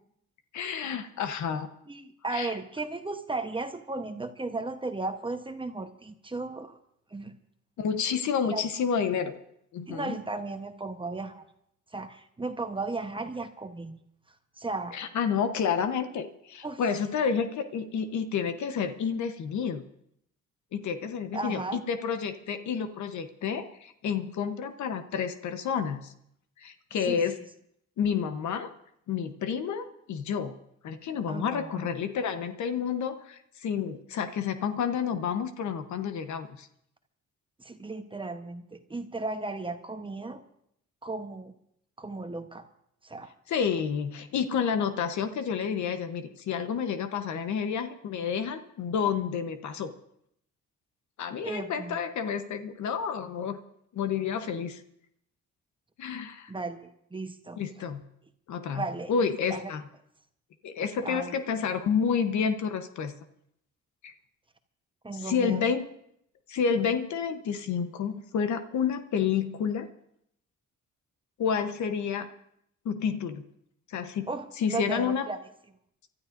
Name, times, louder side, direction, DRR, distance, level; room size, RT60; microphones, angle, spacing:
voice 1, 0.5-1.7 2.3-2.6 7.8-9.4 9.7-10.2 14.9-19.8 20.7-26.1 26.6-27.4 28.0-28.7 29.1-30.5 30.8-36.7 43.5-49.9 51.2-53.6 53.9-54.8 56.0-56.5 57.6-58.0 58.5-59.8 60.6-63.1 64.0-64.1 65.1-65.9 66.5-69.9 71.4-72.3 72.8-73.4 73.9-74.3 74.6-75.3, left 7 dB, 70° left, 9 dB, 1.0 m, -30 dB
voice 2, 1.9-6.7 7.1-7.3 8.5-8.6 9.9-11.4 11.9-14.0 14.6-14.9 16.6-16.8 21.3-21.8 27.0-27.2 31.3-31.9 37.6-40.4 41.0-41.5 42.0-42.6 43.0-43.3 51.4-52.0 56.5-57.6 58.7-59.1 59.5-59.7 61.0-61.3 65.0-65.7 74.3-75.4, right 3 dB, 15° right, 7 dB, 1.0 m, -35 dB
30.0 x 13.0 x 2.6 m, 0.72 s
cardioid pair, 90°, 30 cm